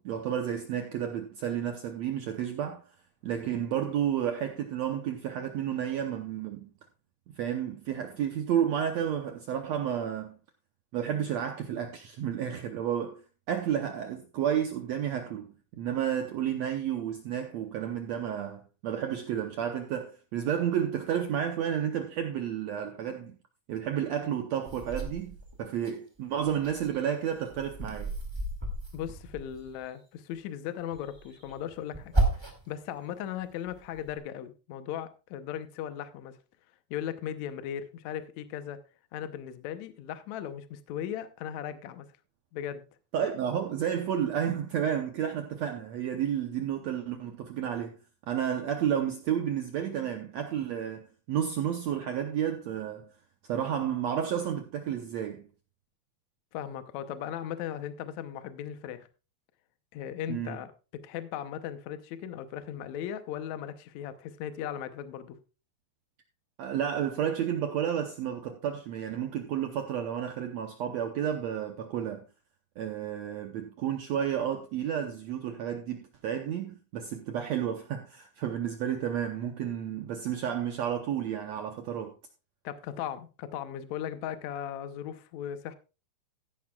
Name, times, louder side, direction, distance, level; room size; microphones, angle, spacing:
voice 1, 0.0-2.9 3.2-6.7 7.4-10.4 10.9-13.2 13.5-23.4 23.7-28.1 43.1-48.0 48.3-53.1 53.5-55.5 60.3-60.6 66.6-72.3 72.8-82.1, right 9 dB, 80° right, 1.5 m, -31 dB
sound 1, 24.7-26.0 26.4-29.9 30.9-32.8 33.2-34.2, right 2 dB, 10° right, 1.3 m, -33 dB
voice 2, 28.9-32.1 32.4-36.4 36.9-38.8 39.1-42.1 42.5-42.8 56.5-59.1 59.9-65.4 82.6-85.8, left 10 dB, 75° left, 1.7 m, -37 dB
15.0 x 10.5 x 2.3 m
omnidirectional pair, 4.2 m